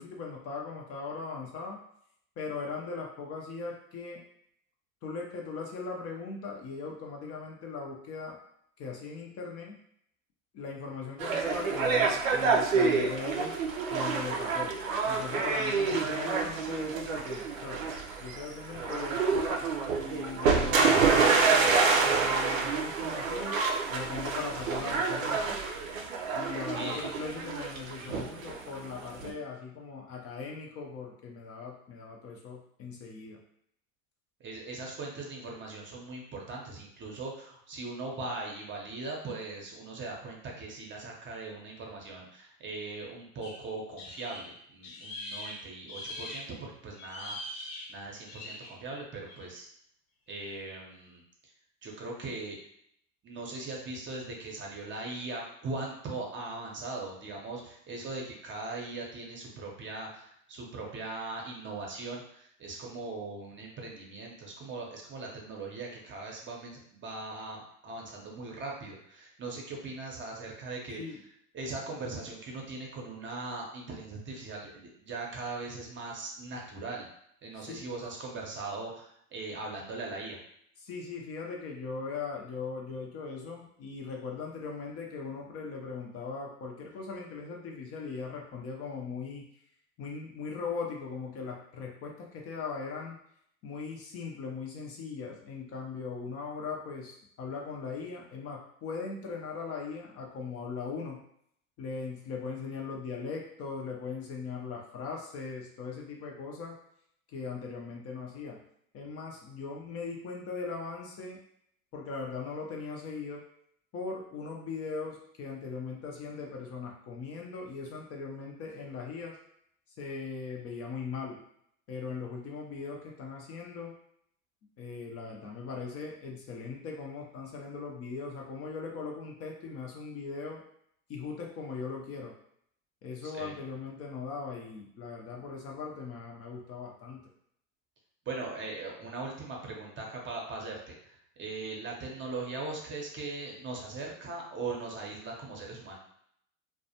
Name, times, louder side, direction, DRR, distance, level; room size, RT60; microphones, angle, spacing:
voice 1, 0.0-1.8 2.4-4.2 5.0-8.4 8.8-9.7 10.5-13.5 13.9-14.8 15.0-17.8 18.2-23.6 23.9-25.6 26.3-33.4 71.0-71.2 77.6-78.2 80.8-89.4 90.0-93.2 93.6-101.2 101.8-106.8 107.3-108.6 108.9-111.4 111.9-113.4 113.9-119.4 120.0-121.4 121.9-123.9 124.8-130.6 131.1-132.3 133.0-137.2, left 4 dB, 40° left, 0 dB, 0.5 m, -39 dB
sound 1, 11.2-29.3, right 4 dB, 90° right, 0.5 m, -28 dB
voice 2, 26.7-27.1 34.4-47.4 47.9-49.7 50.3-51.2 51.8-52.6 53.2-71.0 71.5-77.1 77.4-80.4 133.2-133.6 138.3-146.0, right 3 dB, 30° right, -1 dB, 0.7 m, -40 dB
sound 2, 43.4-46.6 46.9-48.8 49.3-49.6 50.3-50.6, left 1 dB, 65° left, 1.1 m, -43 dB
2.3 x 2.2 x 2.7 m, 0.69 s
hypercardioid pair, 85°, 39 cm